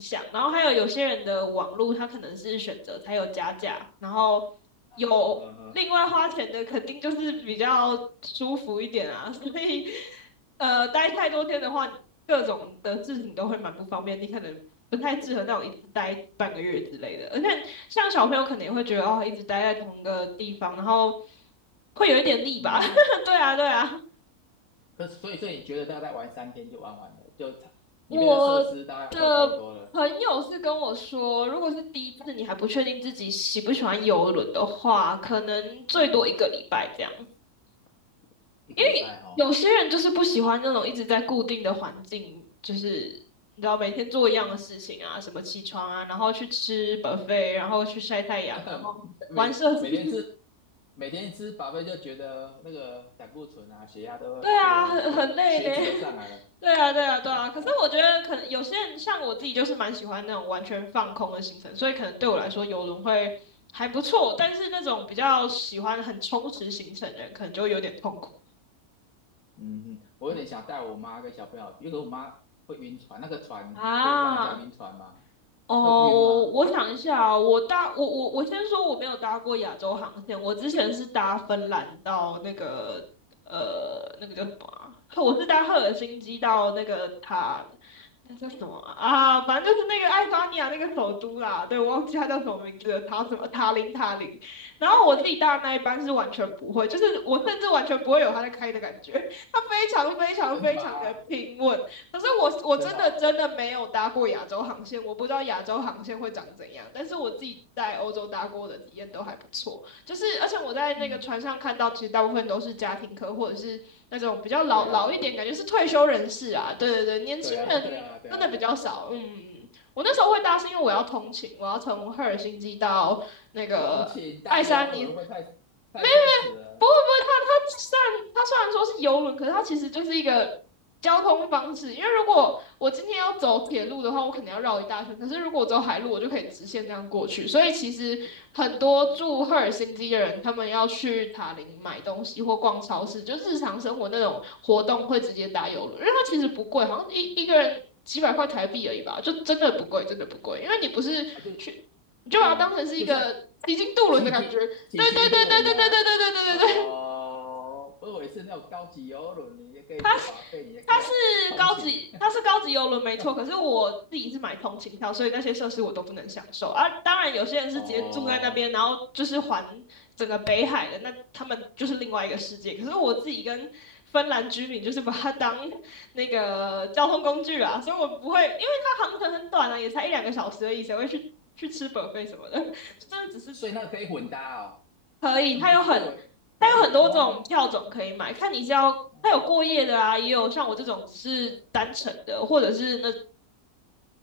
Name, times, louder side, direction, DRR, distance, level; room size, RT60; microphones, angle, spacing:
voice 1, 0.0-4.4 5.0-5.4 5.7-10.3 10.6-12.0 12.3-14.6 14.9-21.1 22.0-24.0 28.1-28.6 29.1-29.5 29.9-37.3 38.8-39.0 39.4-43.1 43.6-48.9 49.4-50.0 54.4-56.0 56.6-63.3 63.7-68.2 73.8-74.6 75.7-83.0 83.5-84.5 84.8-113.8 114.1-118.0 118.3-119.6 120.0-124.1 124.5-125.1 126.0-126.4 126.8-130.5 131.0-147.8 148.1-151.7 152.3-153.3 153.7-154.7 155.0-156.8 160.0-160.5 160.9-181.2 181.6-183.6 185.2-186.1 186.6-188.9 189.2-193.1, left 4 dB, 55° left, 8 dB, 2.3 m, -25 dB
voice 2, 4.9-5.8 22.6-23.0 25.0-27.7 28.1-29.9 35.9-36.2 38.7-39.4 44.4-44.6 48.5-49.5 49.8-50.3 51.0-55.0 55.5-56.4 57.6-57.7 69.6-72.3 72.7-75.2 75.8-76.5 100.5-101.1 102.8-103.2 111.0-111.3 114.7-115.2 117.4-118.7 123.8-125.5 125.9-126.8 138.2-138.3 151.4-151.6 152.4-152.7 153.0-153.3 154.1-154.5 154.9-155.9 156.5-161.1 161.5-161.9 167.8-168.6 183.5-184.8 185.5-186.2 186.6-187.4, left 5 dB, 70° left, 5 dB, 1.9 m, -36 dB
17.5 x 13.0 x 3.2 m, 0.32 s
omnidirectional pair, 1.6 m